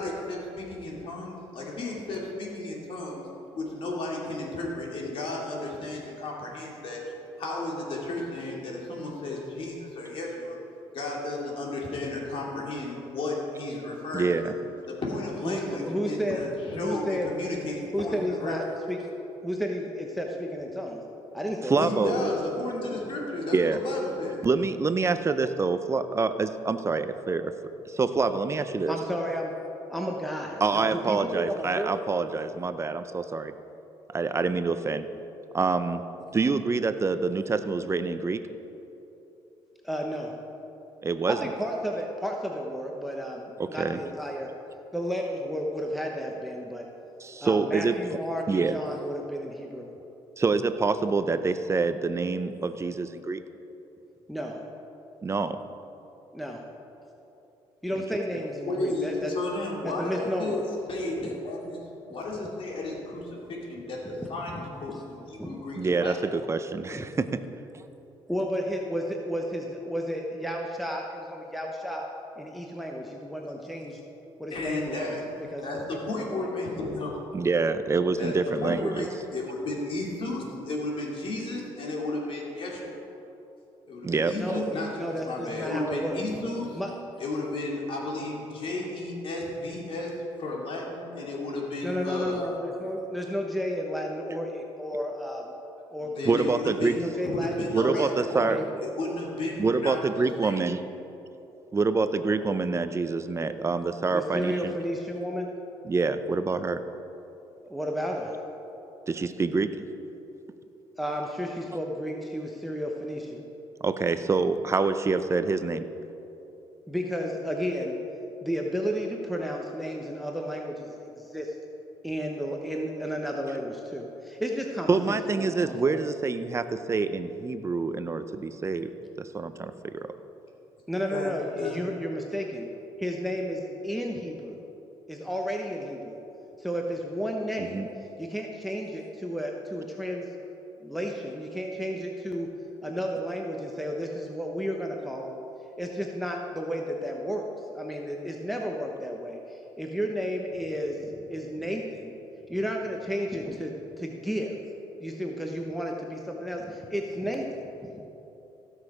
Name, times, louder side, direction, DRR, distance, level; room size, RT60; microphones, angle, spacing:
voice 1, 0.0-3.2 3.5-7.0 7.4-10.6 10.9-14.3 14.9-18.6 21.8-23.6 23.8-24.4 58.7-60.6 60.9-61.8 62.1-66.2 73.9-74.0 74.5-75.2 75.6-77.2 78.2-78.3 78.6-83.0 83.9-86.8 87.2-92.4 96.0-98.1 98.4-98.5 98.8-100.0 100.4-100.8 131.1-131.3 131.6-131.8, left 2 dB, 55° left, -2 dB, 2.6 m, -33 dB
voice 2, 14.1-14.5 21.7-22.3 23.5-23.8 24.4-27.5 27.9-29.0 30.6-33.5 34.1-35.1 35.5-36.1 36.3-38.5 41.0-41.4 43.6-44.0 47.2-48.0 48.5-48.8 50.4-53.4 55.2-55.6 65.8-67.4 77.3-79.1 84.0-84.3 96.2-97.0 97.7-98.6 99.6-100.8 101.7-104.7 105.8-106.8 109.1-109.8 113.8-115.9 124.9-128.9 129.2-130.1 137.6-137.9, right 4 dB, 25° right, 11 dB, 0.6 m, -26 dB
voice 3, 15.4-16.4 16.7-17.3 17.9-19.0 19.4-21.0 21.3-21.9 28.9-29.5 29.9-32.0 39.8-40.3 41.3-44.5 44.9-46.9 47.4-49.9 54.3-54.6 56.3-56.6 57.8-59.3 60.0-60.6 61.2-61.3 64.9-65.0 65.4-65.6 66.9-67.0 68.3-72.0 72.4-74.0 74.4-75.2 75.5-76.5 84.3-86.2 86.8-86.9 91.8-95.5 95.9-96.3 96.9-98.9 104.1-105.5 107.6-108.4 111.0-113.4 116.9-118.0 118.4-121.6 122.0-126.0 130.9-132.7 133.0-134.6 135.1-136.2 136.6-137.9 138.2-140.3 140.8-142.5 142.8-145.4 145.8-152.1 152.5-154.6 155.0-158.0, equal, ahead, 0 dB, 1.0 m, -32 dB
16.0 x 6.5 x 4.9 m, 3.0 s
cardioid pair, 85°, 11 cm